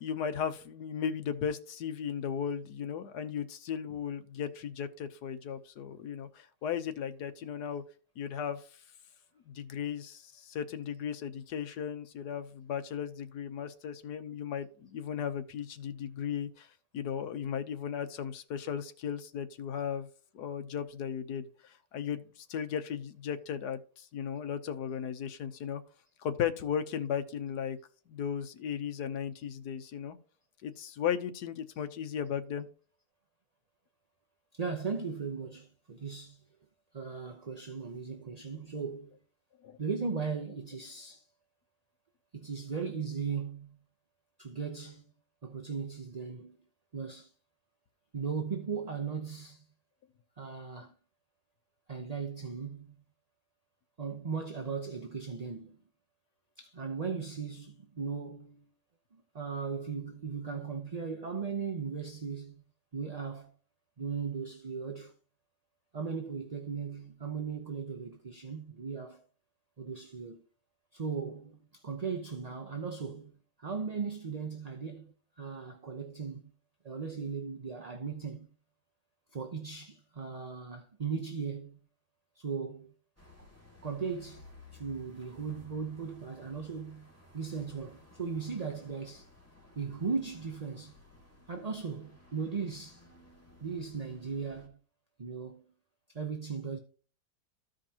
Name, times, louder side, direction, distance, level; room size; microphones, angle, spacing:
voice 1, 0.0-7.8 8.2-8.6 9.5-16.7 16.9-20.1 20.3-25.8 26.2-27.8 28.1-30.2 30.6-32.7 39.6-39.8, left 8 dB, 75° left, 1.4 m, -36 dB
voice 2, 34.5-36.4 36.9-39.2 39.8-41.2 42.3-43.8 44.4-45.1 45.4-46.6 46.9-47.3 48.1-49.6 50.4-50.9 51.9-53.0 54.0-55.8 56.6-58.7 59.1-62.6 62.9-63.5 64.0-65.1 65.9-69.2 69.8-70.4 70.9-76.5 76.8-78.5 79.3-81.8 82.4-82.9 83.8-84.4 84.7-89.3 89.7-91.0 91.5-93.0 93.6-94.8 95.2-95.6 96.1-96.8, right 5 dB, 35° right, 0.6 m, -37 dB
sound 1, 83.2-94.7, left 2 dB, 10° left, 2.2 m, -57 dB
14.5 x 5.2 x 2.9 m
omnidirectional pair, 1.8 m